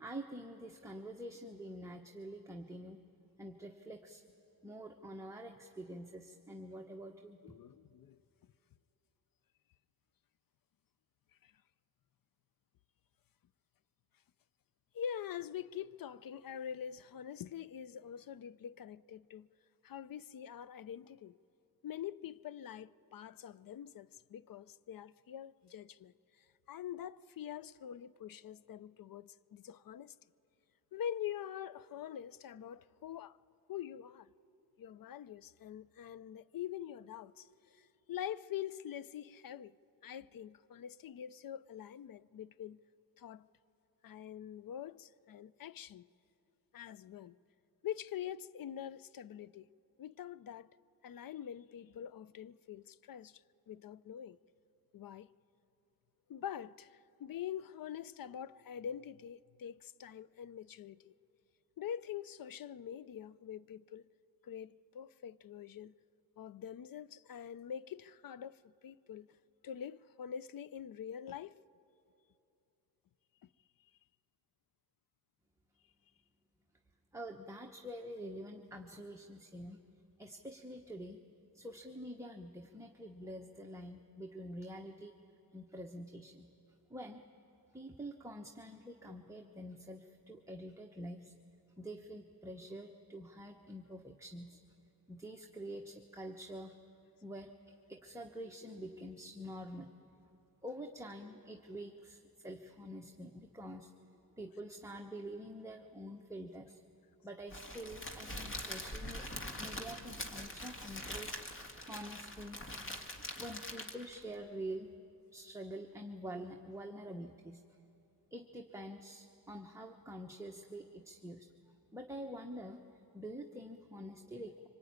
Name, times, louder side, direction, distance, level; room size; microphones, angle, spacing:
voice 1, 0.0-3.0 3.4-4.2 4.6-7.4 77.1-79.8 80.2-81.2 81.5-85.1 85.5-86.5 86.9-87.2 87.7-91.3 91.8-94.6 95.1-96.7 97.2-99.9 100.6-106.8 107.2-109.3 109.6-111.4 111.8-112.6 113.2-114.9 115.3-117.6 118.3-121.5 121.9-122.9 123.1-124.7, right 1 dB, 5° right, 1.0 m, -47 dB
voice 2, 7.4-8.2 11.4-11.5 14.9-19.5 19.8-21.4 21.8-26.1 26.7-30.1 30.9-33.4 33.7-34.3 34.8-39.7 40.0-42.8 43.2-43.5 44.0-46.1 46.7-47.4 47.8-49.7 50.0-50.7 51.0-54.4 54.9-55.3 56.3-61.1 61.8-64.1 64.4-65.9 66.4-69.3 69.6-71.6, left 9 dB, 55° left, 0.5 m, -45 dB
Crackle, 107.5-114.2, left 1 dB, 30° left, 2.1 m, -44 dB
25.0 x 23.5 x 9.5 m
wide cardioid pair, 115°, 40 cm